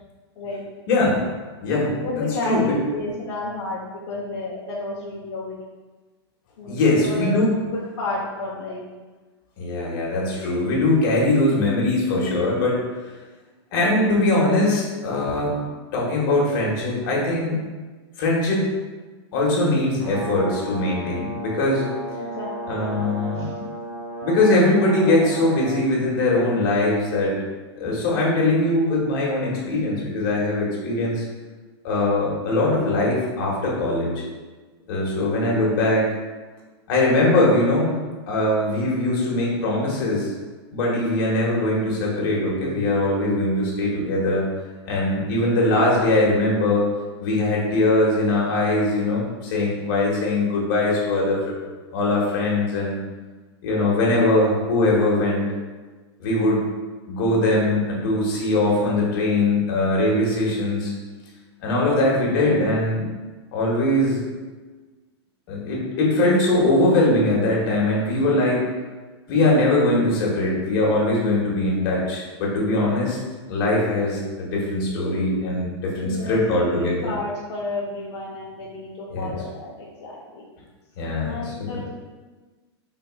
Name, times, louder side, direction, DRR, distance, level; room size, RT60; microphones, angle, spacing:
voice 1, 0.9-1.2 1.6-2.8 6.7-7.5 9.6-12.8 13.7-15.6 15.9-17.7 18.2-18.7 19.3-21.8 22.7-23.5 24.2-27.4 27.8-31.2 31.8-34.2 34.9-36.0 36.9-38.0 38.3-40.3 40.7-44.5 44.9-46.9 47.2-53.0 53.6-55.4 56.2-56.6 57.1-60.9 61.6-63.0 63.5-64.2 65.5-68.6 69.3-73.2 73.5-77.1 79.1-79.4 81.0-81.7, left 2 dB, 50° left, -4 dB, 1.3 m, -21 dB
voice 2, 2.0-5.6 6.6-8.8 22.2-23.0 23.3-23.4 54.2-54.6 76.0-78.9 79.2-80.5 81.2-81.9, left 2 dB, 65° left, -5 dB, 0.8 m, -32 dB
Brass instrument, 20.0-25.8, right 2 dB, 50° right, 1.4 m, -34 dB
4.4 x 3.9 x 2.2 m, 1.3 s
hypercardioid pair, 150°, 14 cm